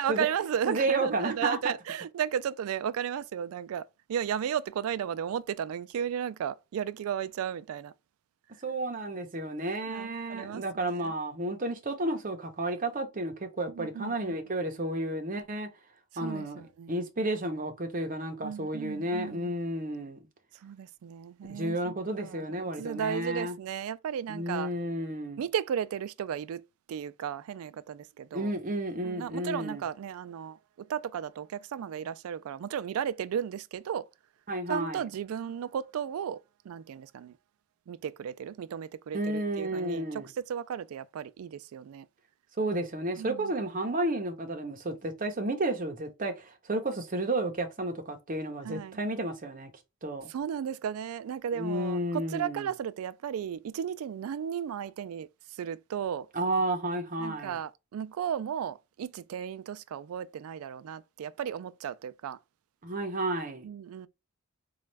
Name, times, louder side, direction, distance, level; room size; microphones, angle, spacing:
voice 1, 0.0-7.9 9.9-11.1 13.7-14.4 16.1-17.1 18.4-19.5 20.6-24.7 25.4-28.5 29.0-34.1 34.7-37.4 37.9-42.1 43.2-43.5 48.6-49.0 50.3-56.3 57.2-62.4 63.6-64.1, right 8 dB, 75° right, 0.3 m, -35 dB
voice 2, 0.7-1.6 8.6-15.7 16.2-16.6 16.9-20.2 21.5-23.5 24.3-25.4 28.3-29.8 34.5-35.0 39.1-40.3 42.6-49.7 50.0-50.3 51.5-52.7 56.3-57.6 62.8-63.6, right 1 dB, 35° right, 0.7 m, -32 dB
4.0 x 2.3 x 3.2 m
head